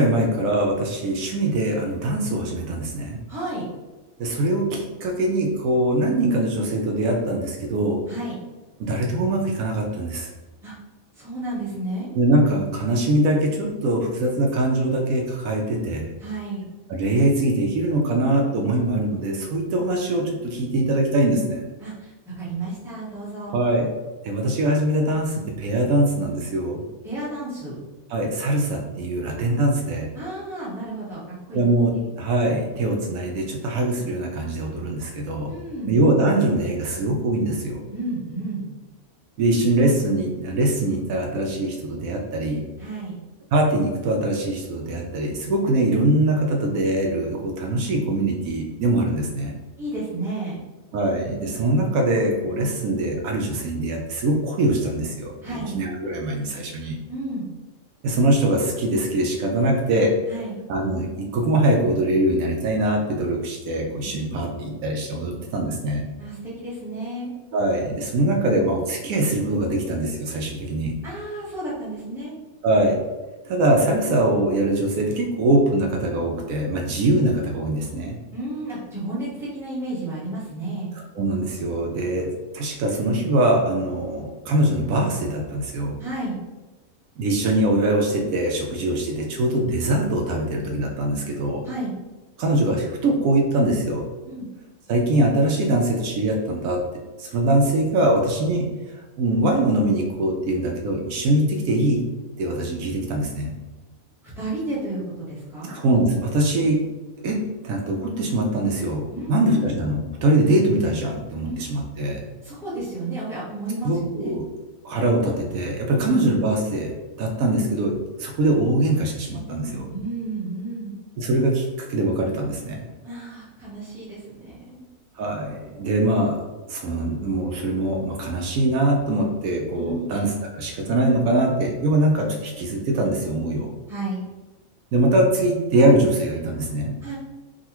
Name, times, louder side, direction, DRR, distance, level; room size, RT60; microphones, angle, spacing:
voice 1, 0.0-3.2 4.2-8.0 8.8-10.3 12.1-16.1 16.9-21.6 23.5-23.9 24.2-26.8 28.1-30.1 31.5-35.6 35.9-37.9 39.4-42.6 43.5-49.5 50.9-57.0 58.0-60.1 60.7-66.0 67.5-71.0 72.6-73.0 73.4-78.2 81.1-86.0 87.2-91.6 92.4-94.1 94.9-96.8 97.2-98.7 99.2-102.1 102.4-103.5 105.7-106.8 107.2-112.2 113.8-114.4 114.8-119.9 121.2-122.9 125.2-126.4 126.7-133.7 134.9-137.0, right 1 dB, 75° right, 1 dB, 1.0 m, -22 dB
voice 2, 3.3-3.7 8.1-8.4 10.6-10.7 11.2-12.2 16.2-16.7 21.8-23.6 27.0-27.8 30.1-31.6 35.5-35.9 37.9-38.7 42.8-43.2 49.8-50.6 55.4-55.8 57.1-57.5 60.3-60.5 64.0-64.8 66.2-67.3 71.0-72.4 78.3-80.9 86.0-86.4 91.6-91.9 94.2-94.5 104.4-105.8 109.1-109.7 111.4-111.6 112.4-114.4 119.9-120.9 123.0-124.8 129.7-130.2 133.9-134.2 137.0-137.2, right 2 dB, ahead, -9 dB, 0.9 m, -32 dB
3.7 x 2.3 x 2.8 m, 1.2 s
omnidirectional pair, 1.5 m